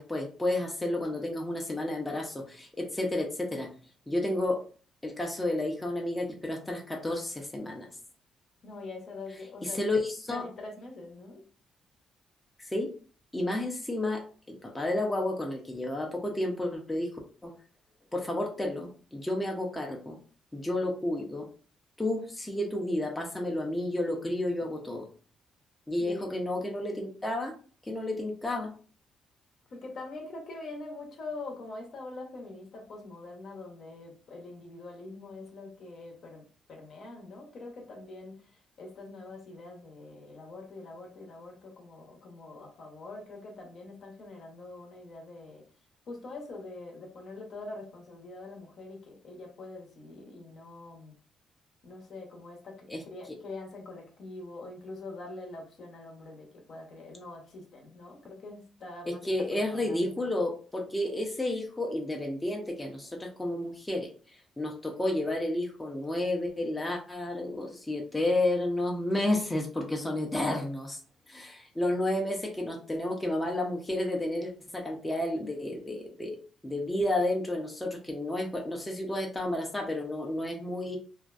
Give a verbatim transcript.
Pues puedes hacerlo cuando tengas una semana de embarazo, etcétera, etcétera. Yo tengo el caso de la hija de una amiga que esperó hasta las catorce semanas. No, ya esa edad, de- o Y sea, se lo casi hizo, tres meses, ¿no? ¿sí? Y más encima, el papá de la guagua, con el que llevaba poco tiempo, le dijo, por favor, Telo, yo me hago cargo, yo lo cuido, tú sigue tu vida, pásamelo a mí, yo lo crío, yo hago todo. Y ella dijo Sí. que no, que no le tincaba, que no le tincaba. Porque también creo que viene mucho como esta ola feminista posmoderna donde el individualismo es lo que per- permea, ¿no? Creo que también estas nuevas ideas del aborto y el aborto y el aborto como, como a favor, creo que también están generando una idea de justo eso, de, de ponerle toda la responsabilidad a la mujer y que ella puede decidir y no, no sé, como esta Es cri- que crianza en colectivo o incluso darle la opción al hombre de que pueda creer, no existen, ¿no? Creo que está Es más que es encapsulado en eso. ridículo porque ese hijo independiente que a nosotras como mujeres nos tocó llevar el hijo nueve largos y eternos meses, porque son eternos, los nueve meses que nos tenemos que mamar las mujeres de tener esa cantidad de, de- de- de vida dentro de nosotros que no es, no sé si tú has estado embarazada, pero no, no es muy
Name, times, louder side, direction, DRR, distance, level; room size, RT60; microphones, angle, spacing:
voice 1, 0.0-3.7 4.1-4.6 5.0-7.9 9.6-10.4 12.6-12.9 13.3-14.2 14.5-17.1 17.4-17.5 18.1-20.2 20.5-21.5 22.0-25.0 25.9-27.5 27.8-28.7 52.9-53.0 59.2-71.0 71.3-76.4 76.6-81.0, left 1 dB, 10° left, 0 dB, 0.5 m, -31 dB
voice 2, 8.6-9.8 10.3-11.4 26.0-26.4 29.7-45.6 46.1-51.1 51.8-60.3, left 2 dB, 60° left, 1 dB, 0.7 m, -44 dB
2.5 x 2.1 x 2.4 m, 0.40 s
cardioid pair, 90°, 0 cm